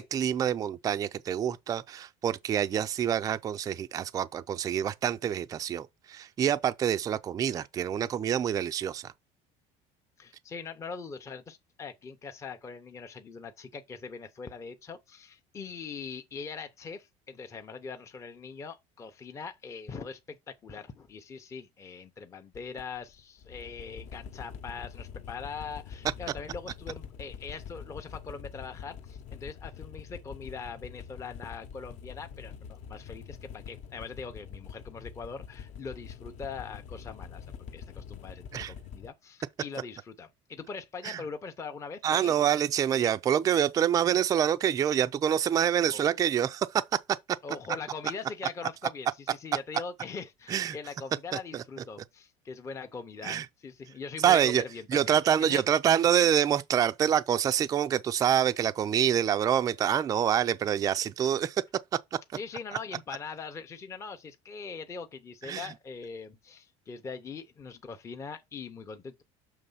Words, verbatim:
clima de montaña que te gusta, porque allá sí van a conseguir, a, a conseguir bastante vegetación. Y aparte de eso, la comida, tienen una comida muy deliciosa. Sí, no, no lo dudo. O sea, nosotros aquí en casa con el niño nos ayuda una chica que es de Venezuela, de hecho, y, y ella era chef, entonces además de ayudarnos con el niño, cocina eh, todo espectacular. Y sí, sí, eh, entre banderas, eh, cachapas, nos prepara. Claro, también luego estuve, eh, ella estuvo, luego se fue a Colombia a trabajar, entonces hace un mix de comida venezolana, colombiana, pero no, más felices que para qué. Además te digo que mi mujer, como es de Ecuador, lo disfruta a cosa mala, o sea, porque está acostumbrada a ese tipo de comida y lo disfruta. ¿Y tú por España, por Europa, has estado alguna vez? Ah, no, vale, Chema, ya. Por lo que veo, tú eres más venezolano que yo. Ya tú conoces más de Venezuela que yo. Ojo, la comida sí que la conozco bien. Sí, sí, sí, ya te digo que, que la comida la disfruto, que es buena comida. Sí, sí. Yo soy muy yo, bien, yo tratando, yo tratando de demostrarte la cosa así como que tú sabes que la comida y la broma y tal. Ah, no, vale, pero ya si tú. Sí, sí, no, no, y empanadas. Sí, sí, no, no. Si es que ya te digo que Gisela, eh, que es de allí, nos cocina y muy contento.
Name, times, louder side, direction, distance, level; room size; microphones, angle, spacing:
voice 1, 0.0-9.1 38.5-38.7 41.1-41.2 42.0-46.8 50.5-50.8 53.2-53.5 54.2-54.6 54.9-61.6 65.5-65.7, right 9 dB, 25° right, 0.4 m, -26 dB
voice 2, 10.2-37.4 37.7-42.4 45.9-46.0 47.4-55.6 62.3-69.2, left 5 dB, 20° left, 0.7 m, -42 dB
sound 1, 22.5-39.1, left 7 dB, 50° left, 1.0 m, -45 dB
6.6 x 3.1 x 5.6 m
cardioid pair, 145°, 15 cm